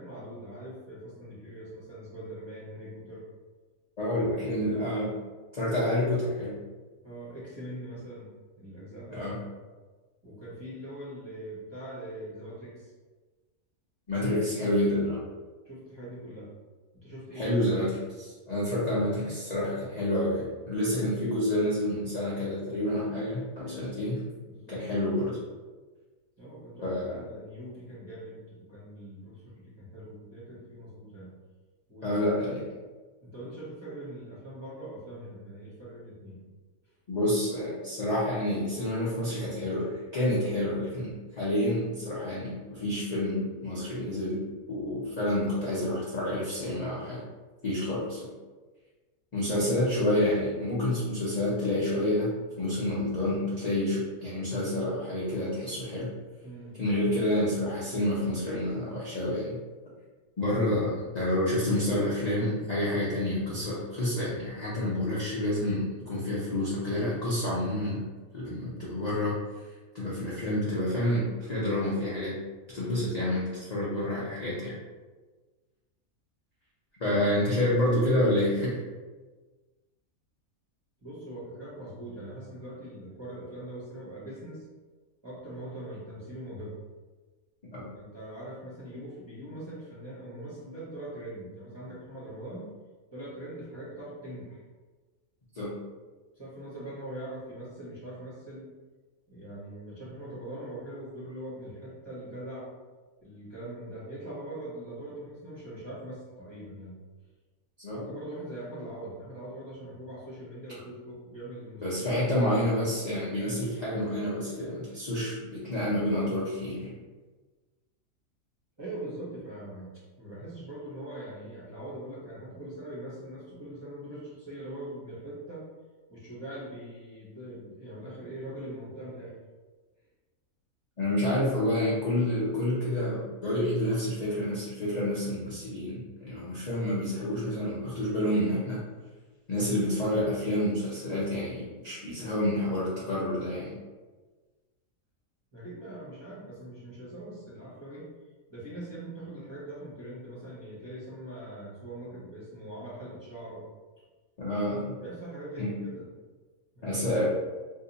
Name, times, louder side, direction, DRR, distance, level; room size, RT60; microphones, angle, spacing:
voice 1, 0.0-3.2 4.2-4.8 7.0-9.5 10.2-12.9 15.6-16.5 17.0-17.5 23.5-23.9 24.5-24.8 26.4-31.3 31.9-32.4 33.2-36.4 36.8-36.9 49.4-49.8 56.4-56.8 60.6-60.9 61.4-61.8 77.0-77.3 81.0-84.6 85.2-86.8 87.9-92.7 93.1-94.6 96.4-98.6 99.3-102.7 103.2-107.0 107.9-112.2 118.8-125.6 126.1-129.3 145.5-148.1 148.5-153.6 154.9-156.0 156.7-157.0, right 1 dB, 25° right, -9 dB, 0.7 m, -42 dB
voice 2, 4.0-5.1 5.5-6.6 9.1-9.4 14.1-15.2 17.4-24.2 24.7-25.4 26.8-27.2 32.0-32.6 37.1-47.2 47.6-48.3 49.3-52.3 52.6-56.1 56.8-59.6 60.4-60.9 61.1-68.0 68.3-69.3 69.9-72.4 72.7-74.7 77.0-78.8 87.7-87.9 95.5-95.7 107.8-108.0 111.8-116.9 131.0-138.8 139.5-143.7 154.4-154.9 155.6-155.8 156.8-157.2, left 1 dB, 45° left, -9 dB, 0.5 m, -28 dB
2.7 x 2.3 x 3.9 m, 1.3 s
omnidirectional pair, 1.5 m